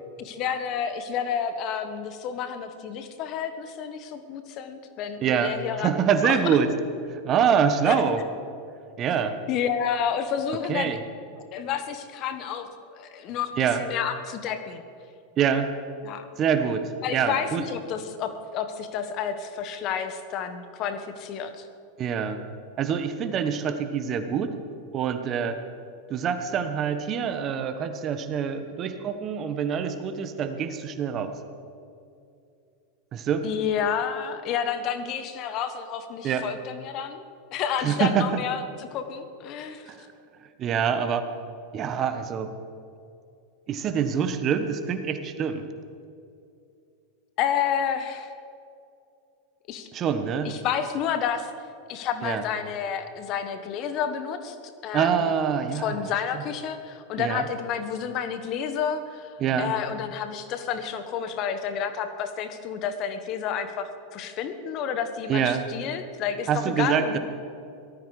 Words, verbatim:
Ich werde ich werde, ähm, das so machen, dass die Lichtverhältnisse nicht so gut sind, wenn wenn er Ja, hier sehr reinkommt. gut. Ah, schlau. Ja, Ja, und versuche dann, okay. äh, was ich kann, auch, äh, noch 'n bisschen Ja, mehr abzudecken. ja, Ja. sehr gut. Weil ich Ja, weiß nicht, gut. ob das ob ob sich das als Verschleiß dann qualifiziert. Ja, also ich finde deine Strategie sehr gut und, äh, du sagst dann halt: „Hier, äh, kannst du ja schnell durchgucken und wenn alles gut ist, dann gehst du schnell raus.“ Weißt du? Ja, ja, dann dann gehe ich schnell raus und hoffentlich Ja. folgt er mir dann, anstatt noch mehr zu gucken. Ja, aber ja, also, ist das denn so schlimm? Das klingt echt schlimm. Äh, ich Schon, ich ne? weiß nur, dass ich habe mal Ja. seine seine Gläser benutzt, Ah, ähm, von ja, seiner stimmt. Küche und dann hat er Ja, gemeint: „Wo sind meine Gläser?“ Äh, und ja, dann habe ich das fand ich schon komisch, weil ich dann gedacht habe: „Was denkst du, dass deine Gläser einfach verschwinden oder dass die jemand ja. stiehlt? Like, ist doch Hast du egal, wo gesagt, die“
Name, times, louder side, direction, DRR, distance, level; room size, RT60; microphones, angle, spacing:
voice 1, 0.2-5.9 6.2-6.6 7.8-8.3 9.5-11.0 11.5-14.8 16.0-16.3 17.0-21.7 33.4-37.2 37.5-39.9 47.4-48.3 49.7-49.9 50.4-51.5 51.9-54.6 54.8-55.3 55.7-67.2, left 8 dB, 45° left, 9 dB, 1.4 m, -30 dB
voice 2, 5.2-5.5 5.8-6.7 7.1-8.2 9.0-9.3 10.7-11.0 13.6-13.8 15.4-15.7 16.4-17.6 22.0-22.4 22.8-24.5 24.9-25.6 26.1-31.3 33.1-33.4 36.2-36.4 37.8-38.3 39.9-40.0 40.6-41.3 41.7-42.5 43.7-45.6 49.9-50.5 52.2-52.4 54.9-55.9 56.3-56.4 57.2-57.4 59.4-59.7 65.3-65.6 66.5-67.2, right 7 dB, 40° right, 9 dB, 1.4 m, -25 dB
18.0 x 13.5 x 5.0 m, 2.5 s
hypercardioid pair, 95°, 0 cm